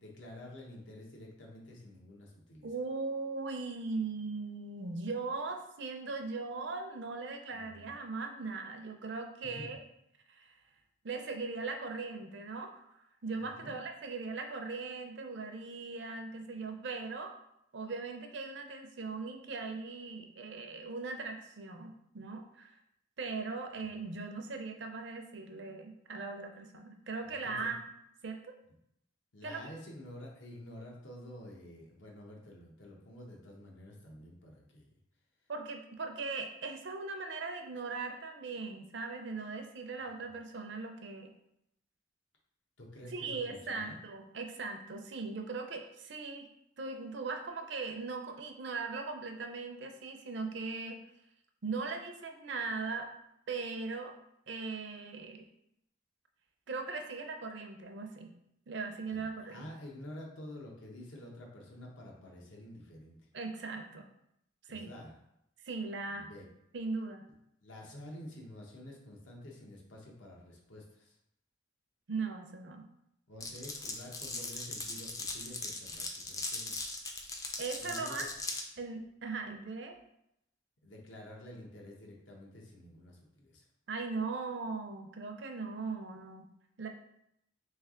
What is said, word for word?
Declararle el interés directamente sin ninguna sutileza. Uy, yo siendo yo no le declararía jamás nada. Yo creo que le seguiría la corriente, ¿no? Yo más que todo Ujú. le seguiría la corriente, jugaría, qué sé yo, pero obviamente que hay una tensión y que hay eh, una atracción, ¿no? Pero eh, yo no sería capaz de decirle a la otra persona. Creo que la Entonces, A, ¿cierto? ¿Qué es lo la A que- es ignora- e ignorar todo. Eh, bueno, a ver, te lo, te lo pongo de todas maneras también para que... Porque, porque esa es una manera de ignorar también, ¿sabes? De no decirle a la otra persona lo que... ¿Tú crees que Sí, eso funciona? exacto, exacto, sí, yo creo que sí, tú, tú vas como que no co- ignorarlo completamente así, sino que no le dices nada, pero eh, creo que le sigues la corriente, algo así, le vas siguiendo la corriente. Ah, ignora todo lo que dice la otra persona para parecer indiferente. Exacto, Es sí, la A. sí, la, B. sin duda, Lanzar insinuaciones constantes sin espacio para respuestas. no, eso no. O C. Jugar con dobles sentidos sutiles y observar sus reacciones. Eso Y lo D. más, en- ajá, de, Declararle el interés directamente sin ninguna sutileza. ay, no, creo que no, no.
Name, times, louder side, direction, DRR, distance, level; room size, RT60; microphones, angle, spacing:
voice 1, 0.0-2.7 7.5-7.9 9.4-9.7 13.4-13.8 23.9-24.0 27.2-27.7 29.3-34.9 40.2-40.3 42.8-44.0 59.1-63.2 64.7-65.1 66.1-66.5 67.6-71.2 73.3-76.8 77.8-78.3 80.8-83.6, left 1 dB, 75° left, -1 dB, 0.9 m, -49 dB
voice 2, 2.6-9.8 10.3-10.6 11.0-12.8 13.2-17.3 17.7-22.8 23.2-27.8 28.2-28.5 29.4-29.6 35.5-41.3 43.1-46.5 46.8-51.0 51.6-53.1 53.5-54.2 54.5-55.5 56.7-58.3 58.7-59.7 63.3-64.1 64.6-64.9 65.6-66.3 66.7-67.2 72.1-72.9 77.6-78.3 78.8-80.0 83.9-86.5 86.8-86.9, right 4 dB, 60° right, 5 dB, 0.5 m, -39 dB
Glass, 73.4-78.6, left 3 dB, 20° left, 0.3 m, -39 dB
3.2 x 3.1 x 3.6 m, 0.79 s
head